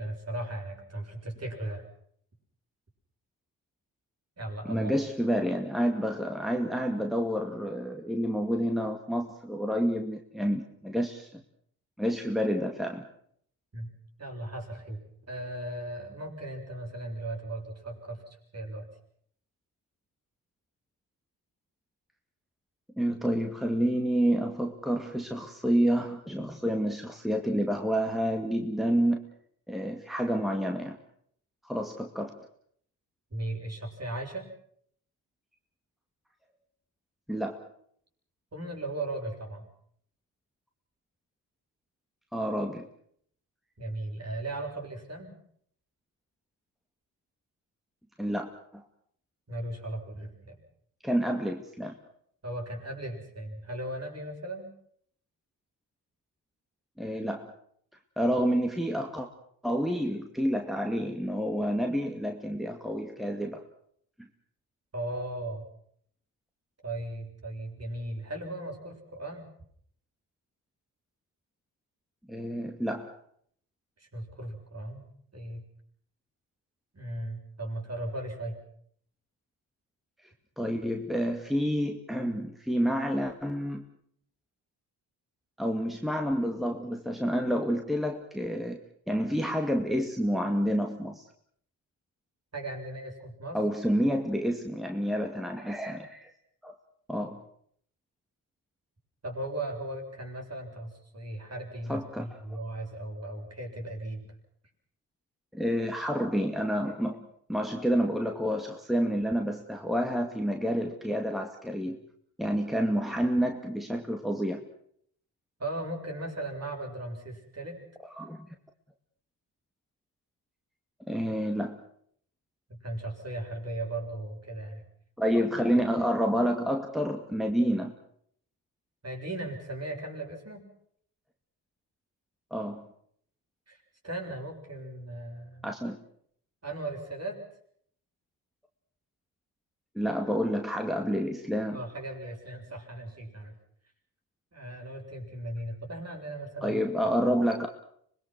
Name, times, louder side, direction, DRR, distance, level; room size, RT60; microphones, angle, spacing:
voice 1, 0.0-1.8 4.4-4.9 13.7-13.9 14.2-15.0 15.3-18.9 33.3-34.5 38.5-39.6 43.8-45.4 49.5-50.6 52.4-54.7 64.9-65.7 66.8-69.5 74.0-75.0 75.3-75.6 76.9-78.6 92.5-93.6 99.2-104.2 115.6-117.8 122.7-124.8 129.0-130.6 133.7-135.7 136.6-137.4 141.7-143.5 144.5-146.8, right 1 dB, 35° right, 1 dB, 7.3 m, -37 dB
voice 2, 4.7-11.4 12.0-13.1 23.0-29.3 29.7-31.0 31.6-32.4 37.3-37.7 42.3-42.9 48.2-48.8 51.0-52.0 57.0-57.5 58.2-59.3 59.6-63.6 64.2-64.3 72.3-73.2 80.6-83.8 85.6-88.8 89.1-91.3 93.5-96.3 96.6-96.7 97.1-97.4 101.9-102.4 105.5-107.2 107.5-112.0 112.4-114.7 118.2-118.5 121.1-121.8 125.2-127.9 132.5-132.9 135.6-136.0 140.0-141.8 146.6-147.7, equal, ahead, 4 dB, 2.2 m, -29 dB
25.5 x 20.5 x 6.3 m, 0.64 s
supercardioid pair, 50°, 42 cm